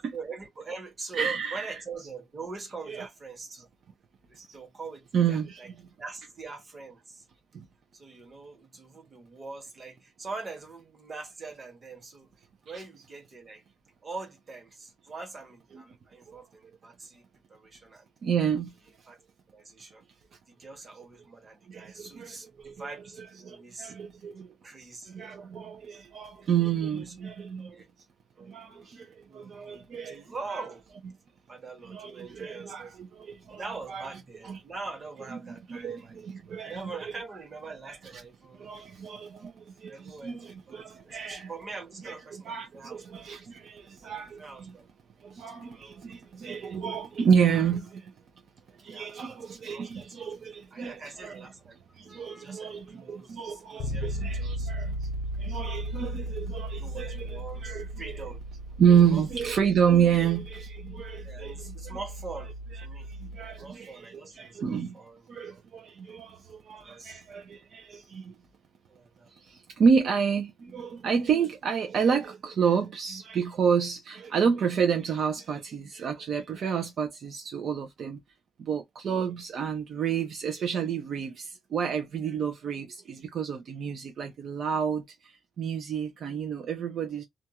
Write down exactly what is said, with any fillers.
So every, every so when I tell them, they always call with their friends too. They- They'll call with their Mm. like nastier friends. So you know it will even be worse. Like someone that's even nastier than them. So when you get there, like all the times, once I'm, in, I'm involved in the party preparation and Yeah. the party organization, the girls are always more than the guys. So it's, the vibe is always crazy. It's Mm. always yeah. So you you you go Father Lord, you enjoy yourself. That was back then. Now I don't even have that time. I, I don't even, I can't even remember the last time I even I even went to a party. Especially, but me, I'm this kind of person that prefer house parties. I prefer house parties. To be honest, Yeah. yeah, to to be honest with you, I like I said the last time, it's just like close. It's easier to just do what you want. Freedom. It's more Mm. freedom. Freedom. Yeah. Yeah, it's it's more fun to me. It's more fun. I just feel it's more Mm. fun, you know. Just like that. Me, I I think I I like clubs because I don't prefer them to house parties. Actually, I prefer house parties to all of them. But clubs and raves, especially raves, why I really love raves is because of the music, like the loud music, and you know everybody's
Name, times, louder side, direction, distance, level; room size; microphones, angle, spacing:
voice 1, 0.0-1.2 1.5-3.7 4.3-5.7 6.0-7.2 7.9-12.3 12.6-13.6 14.0-17.2 17.5-18.1 19.1-19.2 19.5-20.0 20.5-23.9 24.6-25.2 26.9-27.1 27.7-27.9 28.4-28.9 29.3-30.8 31.5-32.9 33.5-36.1 36.6-38.7 39.9-43.3 44.0-44.9 45.3-46.0 46.4-47.0 48.9-50.4 50.7-51.8 52.0-54.7 56.8-58.4 59.0-59.3 59.8-60.0 61.2-62.5 62.8-63.1 63.6-65.6 66.8-67.2 68.9-69.3, right 4 dB, 35° right, 1.1 m, -43 dB
voice 2, 1.1-1.8 2.9-3.1 4.4-4.5 5.1-5.7 7.5-7.6 12.7-12.8 15.7-15.8 18.2-18.7 21.7-22.9 23.2-24.5 24.8-27.8 28.4-30.6 31.9-34.1 34.4-34.6 35.4-36.8 37.9-38.0 38.6-41.5 42.0-42.1 42.4-44.7 45.2-48.1 48.8-51.4 52.0-55.1 55.4-58.3 58.8-62.0 63.1-64.9 65.3-68.3 69.3-78.2 78.6-87.2, right 7 dB, 60° right, 0.6 m, -29 dB
Bass guitar, 53.8-63.6, right 1 dB, 80° left, 0.6 m, -36 dB
2.6 x 2.3 x 2.8 m
wide cardioid pair, 150°, 0 cm